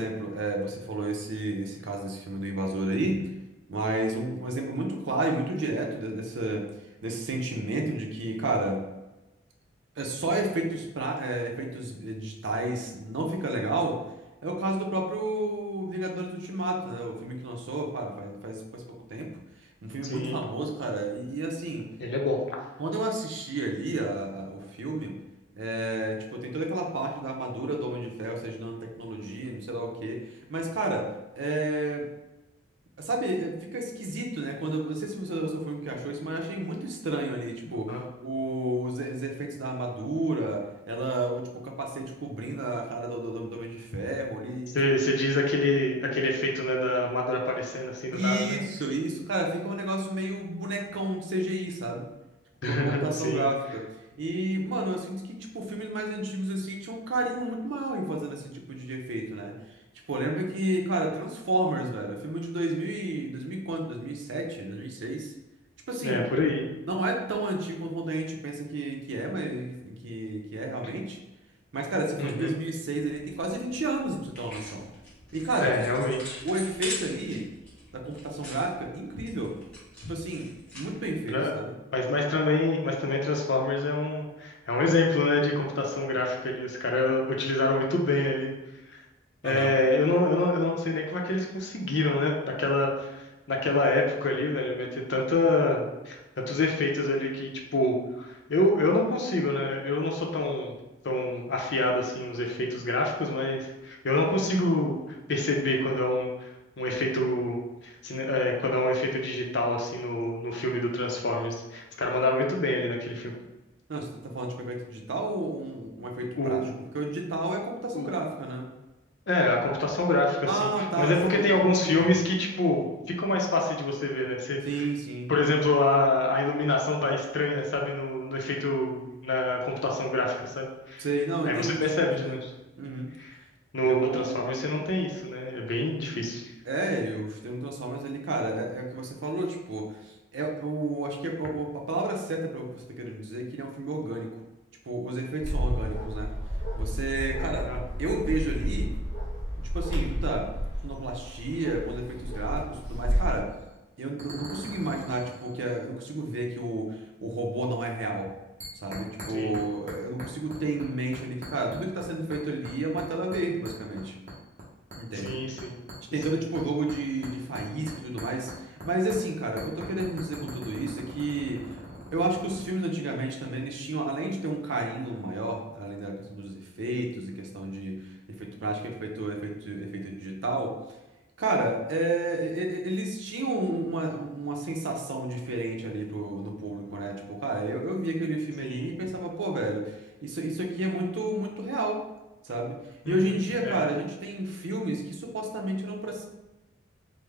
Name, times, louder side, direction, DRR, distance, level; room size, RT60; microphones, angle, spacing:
voice 1, 0.0-3.3 3.7-6.7 7.0-8.8 10.0-14.0 14.4-19.3 19.8-21.9 22.8-25.2 25.5-30.2 30.5-32.1 33.0-44.7 48.1-52.0 52.7-53.8 54.2-59.5 60.1-65.3 65.9-66.2 66.9-71.2 71.7-74.9 75.3-75.8 76.4-77.5 77.9-79.6 80.1-81.7 89.4-89.7 113.9-116.7 116.9-118.7 120.5-121.1 121.5-122.1 124.6-125.3 131.0-132.4 132.8-133.1 134.0-134.4 136.6-144.3 144.9-146.3 146.8-147.7 148.0-148.9 149.6-150.5 150.8-153.5 154.0-158.3 158.8-164.2 165.0-165.4 166.1-171.6 172.1-178.0 178.4-180.8 181.4-192.0 192.4-192.8 193.1-196.2, right 2 dB, 80° right, 2 dB, 0.5 m, -31 dB
voice 2, 20.0-20.4 22.0-22.4 37.9-38.0 44.7-48.6 52.6-53.5 66.0-66.7 72.2-72.5 75.6-76.4 80.0-80.1 81.3-81.5 81.9-88.5 88.9-89.0 89.4-96.2 96.5-100.8 101.0-105.0 105.3-106.5 106.8-107.6 107.8-113.3 116.4-116.7 117.9-118.1 119.3-124.9 125.3-131.1 131.5-132.5 133.2-133.3 133.7-136.5 147.4-147.8 159.3-159.6 165.1-165.8 188.6-188.9 193.1-193.2 193.6-193.8, left 2 dB, 70° left, 1 dB, 0.6 m, -27 dB
sound 1, 73.0-81.2, left 1 dB, 5° left, 0.8 m, -43 dB
Bark, 145.4-153.4, equal, 35° left, 0.8 m, -31 dB
sound 2, 153.5-153.7 154.2-155.8 158.6-159.6 159.9-160.9 161.1-162.1 162.3-163.1 163.3-164.6 164.9-168.8 169.1-169.2 169.6-172.7, right 1 dB, 40° right, 0.7 m, -41 dB
3.5 x 2.0 x 3.2 m, 1.0 s
head